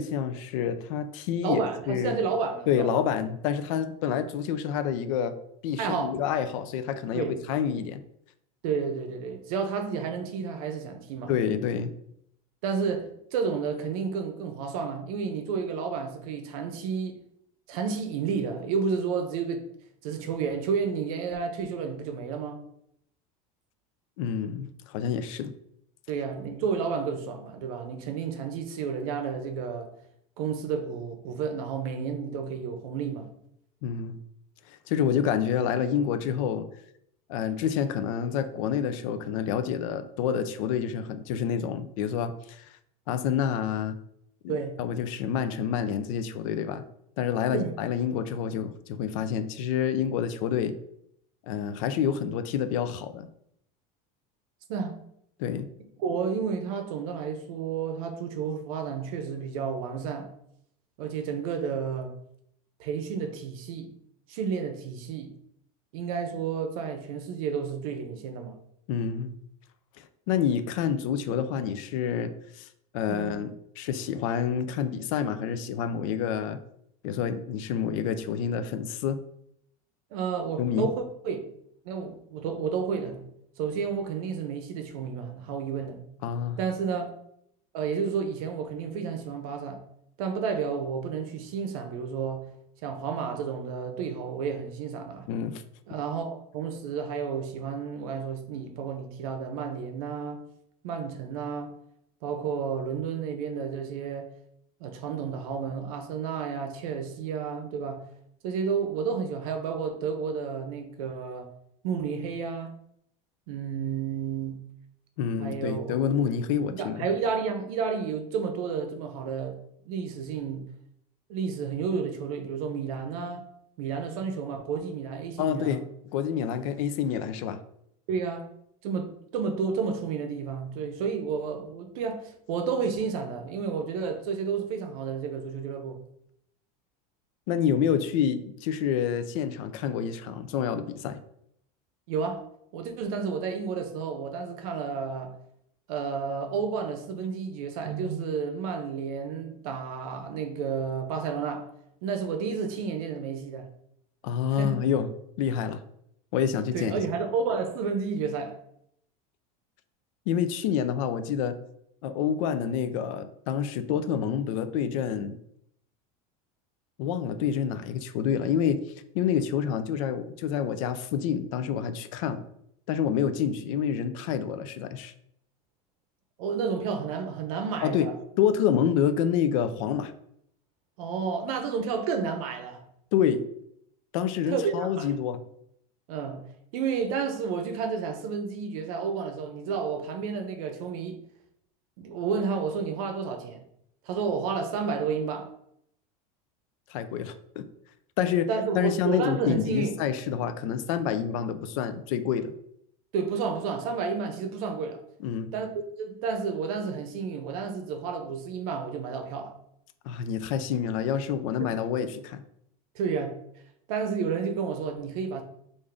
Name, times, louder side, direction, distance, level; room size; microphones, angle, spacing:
voice 1, 0.0-1.6 1.9-2.2 2.7-5.3 5.6-8.0 11.3-11.9 24.2-25.5 33.8-34.2 34.7-36.7 37.3-42.7 43.1-44.0 44.4-46.8 47.2-50.7 51.5-53.3 55.4-55.7 68.9-69.3 70.0-72.7 72.9-76.6 77.0-79.2 80.6-80.9 86.2-86.6 95.3-95.6 115.2-117.1 125.4-125.8 126.1-127.6 137.5-141.2 154.2-155.1 155.4-155.8 156.3-156.9 160.3-161.6 162.0-165.4 167.0-168.8 169.1-172.4 172.9-175.1 177.8-178.1 178.4-180.1 183.1-183.4 184.1-185.4 196.9-197.7 198.2-198.5 198.7-202.5 205.2-205.5 210.0-212.4, left 8 dB, 60° left, 0.4 m, -28 dB
voice 2, 1.4-3.0 5.8-6.1 7.1-7.4 8.6-11.3 12.6-17.2 17.7-19.6 20.0-22.6 26.1-29.9 30.4-33.3 44.5-44.8 47.5-47.7 54.7-55.0 56.0-60.3 61.0-62.1 62.8-63.9 64.3-65.3 65.9-68.6 73.1-73.4 80.1-81.4 81.9-83.3 83.6-86.0 86.6-87.1 87.7-89.8 90.2-92.5 92.8-95.3 95.9-100.4 100.8-101.7 102.2-104.3 104.8-108.1 108.4-111.5 111.8-112.7 113.5-114.6 115.4-116.3 116.7-119.6 119.9-120.7 121.3-123.5 123.8-125.9 128.1-128.5 128.8-136.0 142.1-142.4 142.7-145.3 145.9-151.7 152.0-153.7 154.6-154.8 156.7-158.6 176.4-178.1 181.0-182.8 184.5-185.1 186.1-186.5 186.7-191.2 192.0-193.6 194.1-195.5 198.5-200.0 203.1-205.0 205.5-209.5 212.9-213.4 213.9-215.4, right 6 dB, 70° right, 0.6 m, -31 dB
3.7 x 2.5 x 3.3 m
cardioid pair, 175°, 19 cm